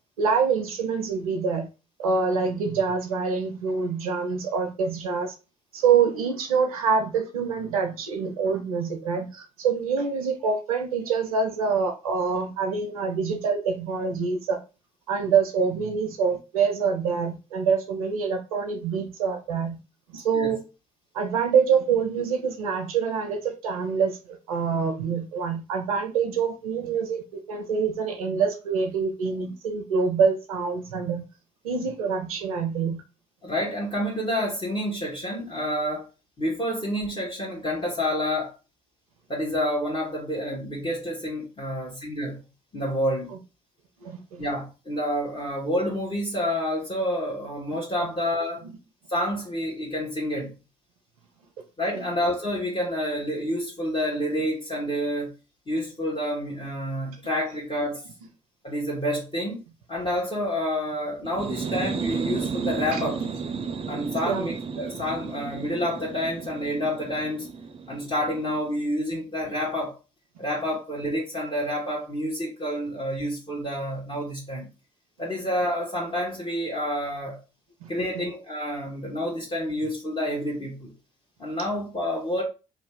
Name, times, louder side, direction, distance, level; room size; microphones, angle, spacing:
voice 1, 0.2-1.7 2.0-5.3 5.7-14.6 15.1-19.8 20.1-20.6 21.1-31.2 31.6-33.0 44.0-44.5 48.6-48.8 51.9-52.0 62.9-63.0 64.3-64.5 77.8-77.9 78.1-78.2, right 5 dB, 90° right, 0.5 m, -26 dB
voice 2, 33.4-36.1 36.4-38.5 39.3-42.4 42.7-43.4 44.4-48.6 49.1-50.5 51.8-55.3 55.7-58.1 58.6-59.6 59.9-63.2 63.9-67.5 67.9-69.9 70.4-74.7 75.2-77.4 77.9-80.9 81.4-82.4, equal, 30° left, 1.1 m, -28 dB
sound 1, 61.2-68.8, right 5 dB, 30° right, 0.5 m, -33 dB
2.6 x 2.2 x 3.5 m
hypercardioid pair, 45°, 18 cm